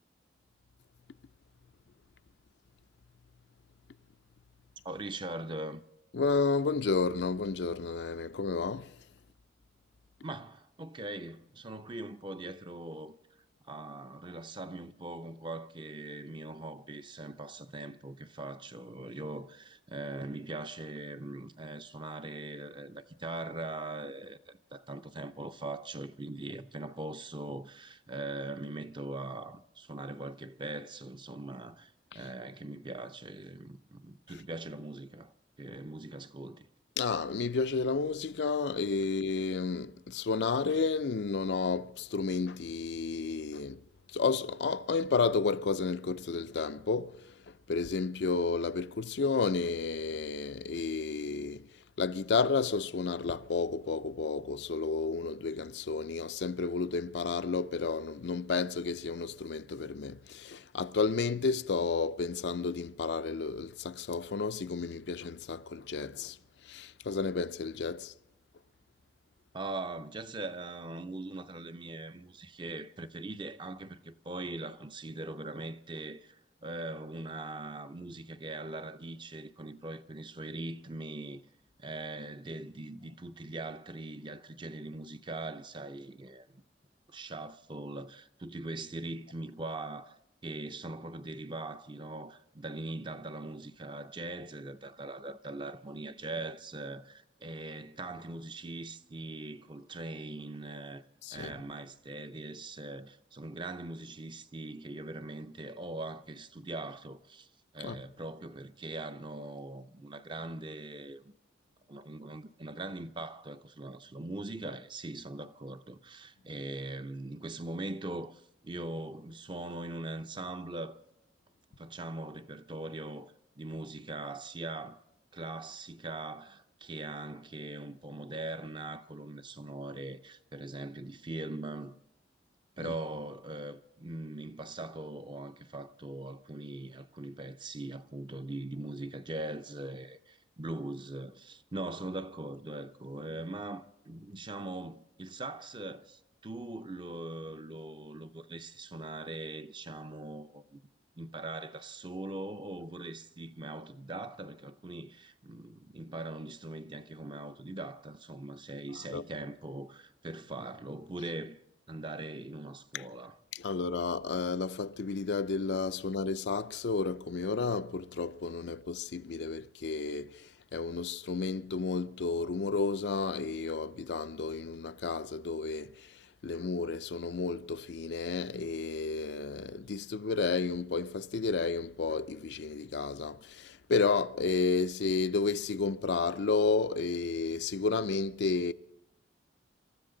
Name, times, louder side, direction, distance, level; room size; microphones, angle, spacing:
voice 1, 4.8-5.8 10.2-13.2 13.7-36.7 69.5-81.4 81.8-86.6 87.1-101.0 101.3-107.5 107.7-111.3 111.9-121.0 121.8-125.0 125.3-132.0 132.8-150.8 151.2-161.6 161.9-163.4, right 2 dB, 25° right, 0.6 m, -41 dB
voice 2, 6.1-9.0 32.1-32.2 37.0-51.7 52.0-66.4 66.6-68.1 101.2-101.5 107.8-108.0 132.8-132.9 158.9-159.2 162.9-163.0 163.5-188.7, left 4 dB, 85° left, 0.5 m, -31 dB
27.0 x 13.5 x 3.9 m
head